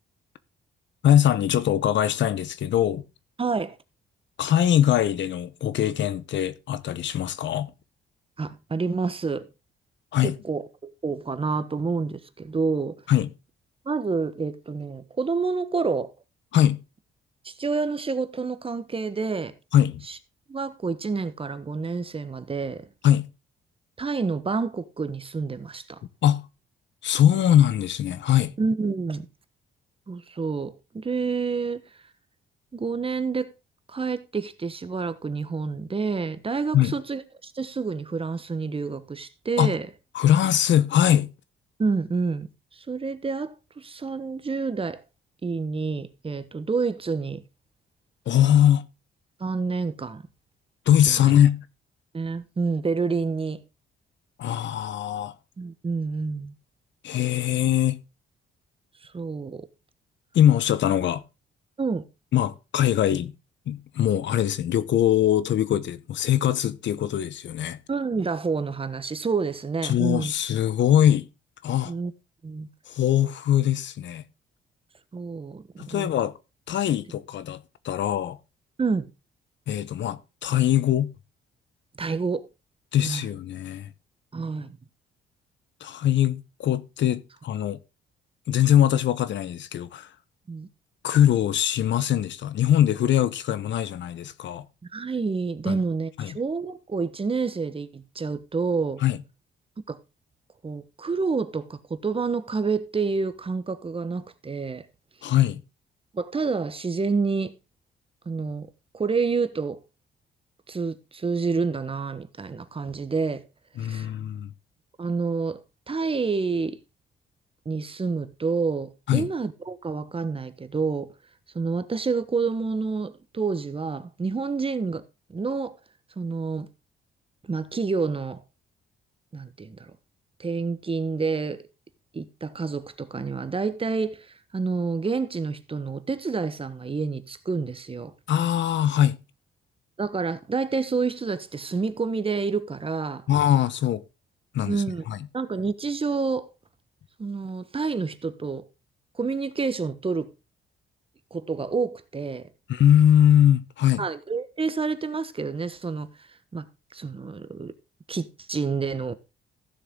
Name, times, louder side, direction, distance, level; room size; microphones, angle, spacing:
voice 1, 1.0-3.0 4.4-7.7 10.1-10.3 13.1-13.3 16.5-16.8 19.7-20.1 23.0-23.3 26.2-26.4 27.0-28.5 36.7-36.9 39.6-39.7 40.1-41.3 48.3-48.8 50.9-51.6 54.4-55.3 57.0-58.0 60.3-61.2 62.3-63.3 63.7-67.8 69.8-71.3 71.6-71.9 72.9-74.2 75.8-76.3 76.7-78.4 79.7-81.1 82.9-83.9 85.8-87.8 88.5-90.1 91.0-94.6 95.7-95.8 96.2-96.3 99.0-99.2 105.2-105.6 113.8-114.5 119.1-119.3 138.3-139.2 143.3-144.0 144.5-145.2 152.7-154.0, left 11 dB, 65° left, 0.9 m, -22 dB
voice 2, 3.4-3.8 8.4-9.4 10.2-13.0 13.8-16.1 17.4-19.5 20.1-20.2 20.5-22.9 24.0-26.0 28.6-29.3 30.1-31.9 32.7-33.5 33.9-39.9 41.8-45.0 45.4-47.4 49.4-50.2 51.0-51.3 52.1-53.6 55.6-56.5 59.0-59.6 61.8-62.0 67.9-70.3 71.8-72.1 72.4-72.7 75.1-76.1 78.8-79.1 82.0-82.5 83.0-83.3 84.3-84.8 90.5-90.7 94.8-99.0 99.9-100.0 100.6-104.9 106.1-107.6 108.2-108.7 108.9-109.8 110.7-113.4 113.8-114.1 115.0-116.8 117.6-121.1 121.5-125.8 126.2-126.7 127.5-128.4 129.3-129.9 130.4-131.6 132.1-138.1 140.0-143.2 144.6-145.1 145.3-146.5 147.2-148.7 149.1-150.3 151.3-152.5 154.0-156.7 156.9-157.7 158.1-159.1, right 4 dB, 30° right, 1.2 m, -28 dB
15.0 x 6.8 x 3.7 m
cardioid pair, 90°, 20 cm